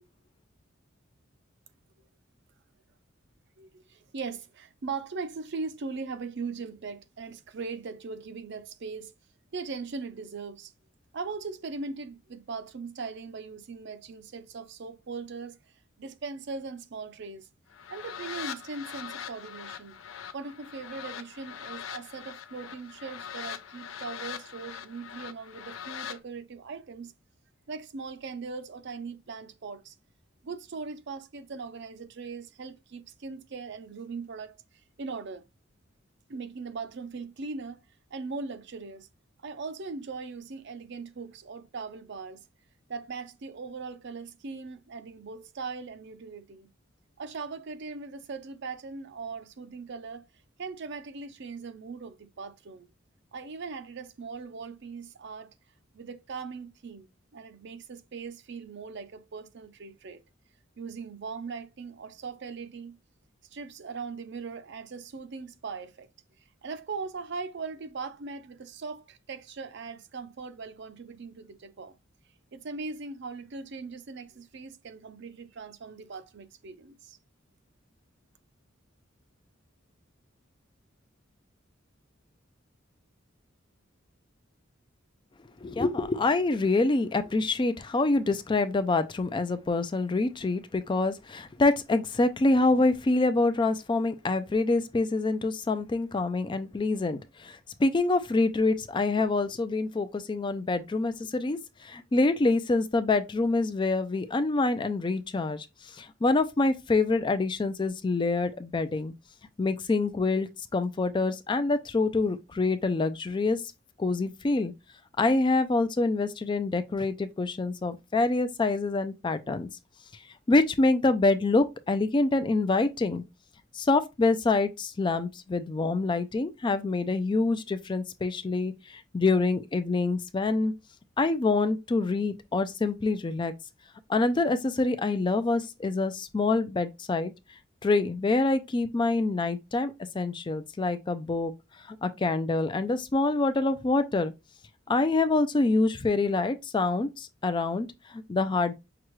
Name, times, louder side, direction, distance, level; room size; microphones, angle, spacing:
voice 1, 3.6-9.1 9.5-10.7 11.1-15.6 16.0-17.5 17.9-20.0 20.3-27.1 27.7-29.9 30.4-34.6 35.0-35.4 36.3-37.8 38.1-39.1 39.4-42.5 42.9-46.7 47.2-50.3 50.6-52.9 53.3-55.5 55.9-57.1 57.3-60.2 60.8-63.0 63.5-66.1 66.6-72.0 72.5-77.2, right 4 dB, 60° right, 0.5 m, -39 dB
sound 1, 17.7-26.2, left 8 dB, 85° left, 0.5 m, -41 dB
voice 2, 85.6-109.1 109.6-113.6 114.0-114.7 115.2-119.7 120.5-123.2 123.7-130.7 131.2-133.5 134.1-137.3 137.8-141.5 141.9-144.3 144.9-148.7, left 3 dB, 25° left, 0.3 m, -26 dB
5.9 x 2.3 x 3.1 m
head